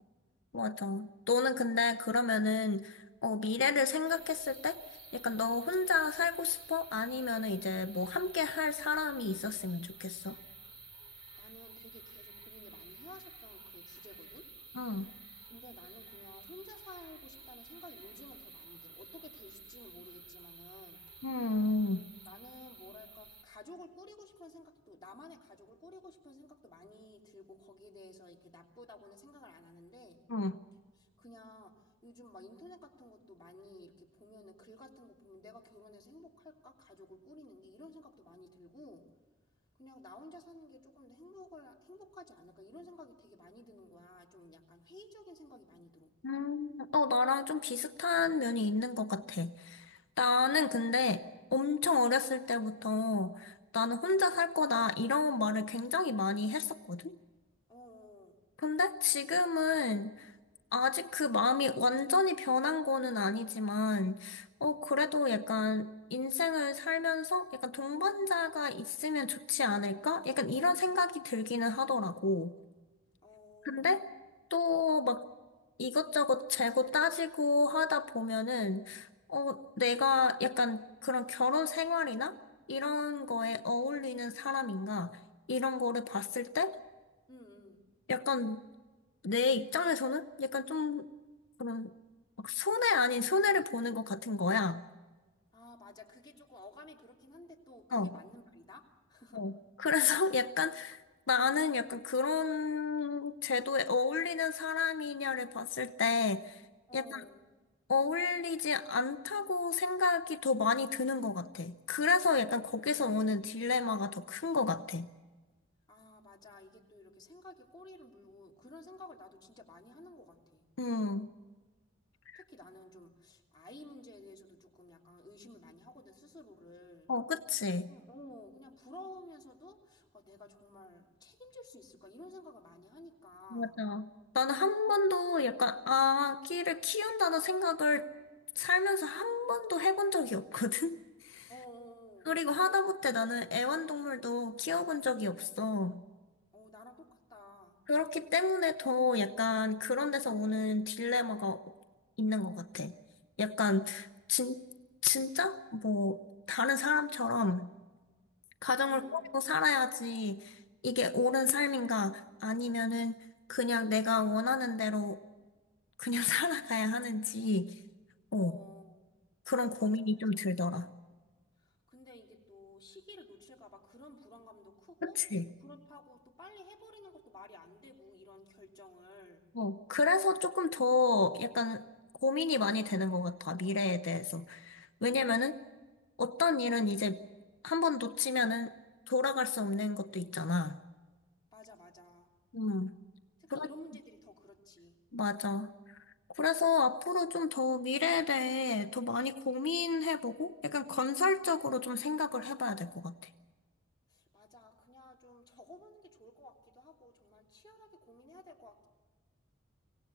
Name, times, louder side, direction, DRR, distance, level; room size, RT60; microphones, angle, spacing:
voice 1, 0.5-4.8 5.1-10.4 14.7-15.1 21.2-22.1 30.3-30.6 46.2-51.2 51.5-57.2 58.6-60.3 60.7-72.5 73.6-74.1 74.5-75.2 75.8-82.4 82.7-85.2 85.5-86.8 88.1-88.6 89.2-91.0 91.6-91.9 92.4-94.8 97.9-98.1 99.3-99.5 99.8-101.0 101.3-106.6 106.9-107.2 107.9-115.1 120.8-121.3 122.3-122.4 127.1-127.9 133.5-134.1 134.3-138.1 138.6-141.0 141.2-141.5 142.3-146.0 147.9-151.6 152.2-152.9 153.4-154.6 155.0-156.2 156.5-157.7 158.6-160.6 160.8-163.2 163.5-165.2 166.0-167.7 168.3-168.6 169.5-170.9 175.0-175.4 179.5-181.8 182.2-185.6 186.2-187.2 187.6-188.7 189.1-190.8 192.5-192.9 193.5-193.7 195.1-195.7 196.4-203.1, left 4 dB, 85° left, 11 dB, 0.8 m, -31 dB
sound 1, 4.1-23.4, right 3 dB, 30° right, 3.1 m, -52 dB
voice 2, 11.1-14.5 15.5-21.0 22.2-30.2 31.0-31.7 32.0-39.0 39.8-46.1 57.7-58.4 73.2-74.1 87.3-87.8 95.5-99.4 106.9-107.4 115.9-120.6 122.3-127.1 127.9-133.7 141.5-142.3 146.5-147.8 158.9-159.2 168.3-169.0 169.8-169.9 170.3-170.4 171.6-175.2 175.6-179.4 191.5-192.3 193.4-195.0 204.1-208.9, left 2 dB, 25° left, 0 dB, 3.0 m, -54 dB
25.0 x 17.5 x 8.3 m, 1.2 s
head